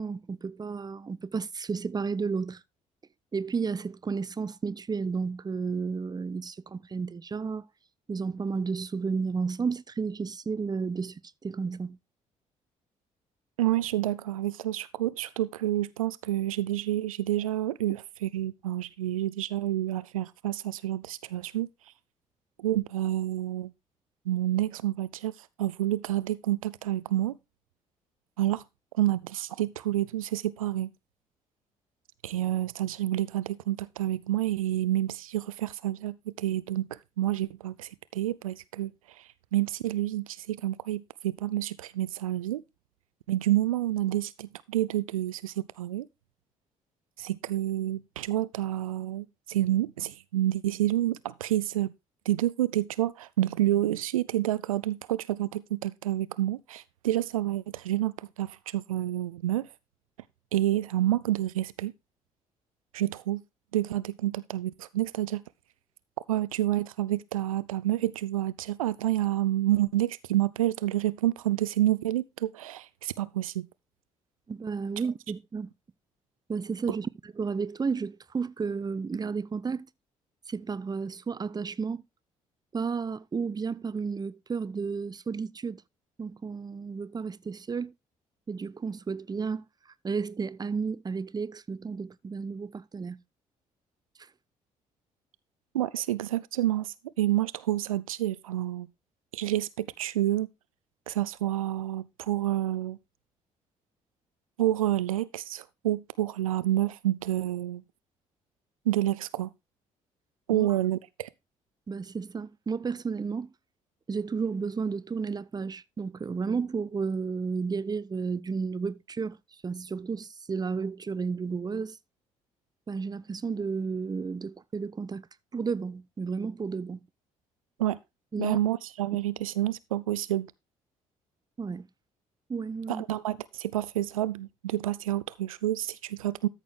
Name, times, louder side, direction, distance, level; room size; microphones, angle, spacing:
voice 1, 0.0-2.6 3.3-7.7 8.1-12.0 74.5-75.7 76.5-77.1 77.4-79.9 80.5-82.0 82.7-85.8 86.2-87.9 88.5-89.6 90.0-93.2 110.5-110.7 111.9-113.5 114.1-119.4 119.6-122.0 122.9-125.3 125.5-127.0 128.3-128.6 131.6-131.9 132.5-133.0, right 5 dB, 25° right, 0.7 m, -32 dB
voice 2, 13.6-21.7 22.6-23.7 24.3-27.4 28.4-28.6 28.9-30.9 32.2-42.6 43.3-46.1 47.2-51.9 52.3-59.7 60.5-61.9 62.9-63.4 63.7-65.4 66.3-73.7 76.9-77.0 95.7-98.9 99.3-100.5 101.1-103.0 104.6-107.8 108.9-109.5 110.5-111.3 127.8-128.0 128.4-130.5 132.9-136.5, right 14 dB, 80° right, 0.5 m, -29 dB
13.5 x 6.6 x 3.5 m
figure-of-eight pair, 45°, 18 cm